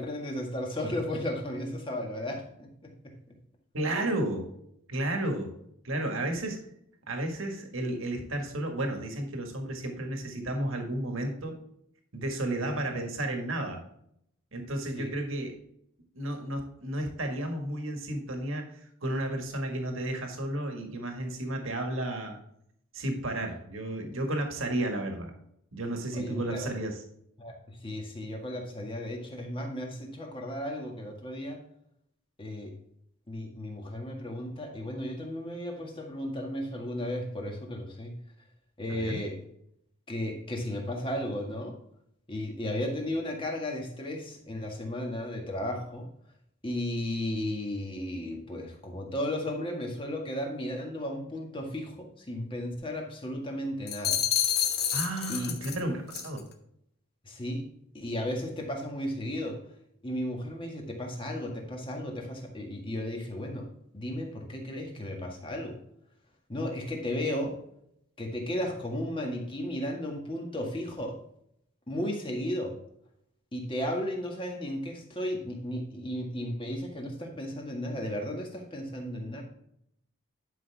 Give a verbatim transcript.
aprendes a estar solo, pues lo comienzas a valorar. Claro, claro, claro. A veces, a veces el, el estar solo, bueno, dicen que los hombres siempre necesitamos algún momento de soledad para pensar en nada. Entonces yo creo Sí, que no, no, no estaríamos muy en sintonía con una persona que no te deja solo y que más encima te habla sin parar. Yo, yo colapsaría, la verdad. Yo no sé si tú oye, pero colapsarías. ah, sí, sí, yo colapsaría. De hecho, es más, me has hecho acordar algo que el otro día eh, mi, mi mujer me pregunta, y bueno, yo también me había puesto a preguntarme eso alguna vez, por eso que lo sé, A ver. eh, que, que si me pasa algo, ¿no? Y, y había tenido una carga de estrés en la semana de trabajo y pues como todos los hombres me suelo quedar mirando a un punto fijo sin pensar absolutamente nada. Ah, Y claro, me ha pasado. sí, y a veces te pasa muy seguido. Y mi mujer me dice, ¿te pasa algo? ¿Te pasa algo? ¿Te pasa? Y, y yo le dije, bueno, dime por qué crees que me pasa algo. No, es que te veo que te quedas como un maniquí mirando un punto fijo muy seguido. Y te hablo y no sabes ni en qué estoy, ni, ni- y, y me dices que no estás pensando en nada. De verdad no estás pensando en nada.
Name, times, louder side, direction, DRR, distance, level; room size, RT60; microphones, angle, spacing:
voice 1, 0.0-2.9 12.6-13.0 15.0-15.1 26.1-26.7 27.4-31.6 32.4-32.7 33.3-38.1 38.8-39.4 40.1-41.8 42.3-46.1 46.6-54.2 55.3-55.5 57.2-57.7 57.9-59.6 60.0-63.7 63.9-65.8 66.5-67.6 68.2-71.2 71.9-72.7 73.5-79.4, left 1 dB, 25° left, 1 dB, 1.8 m, -34 dB
voice 2, 3.7-4.5 4.9-5.6 5.8-6.6 7.1-11.6 12.1-13.8 14.5-15.5 16.1-22.4 22.9-25.3 25.7-27.0 38.9-39.2 54.9-56.5, right 1 dB, 65° right, 3 dB, 1.8 m, -32 dB
sound 1, 53.9-55.8 56.1-56.4, left 9 dB, 45° left, 1.1 m, -28 dB
10.5 x 5.9 x 3.5 m, 0.72 s
head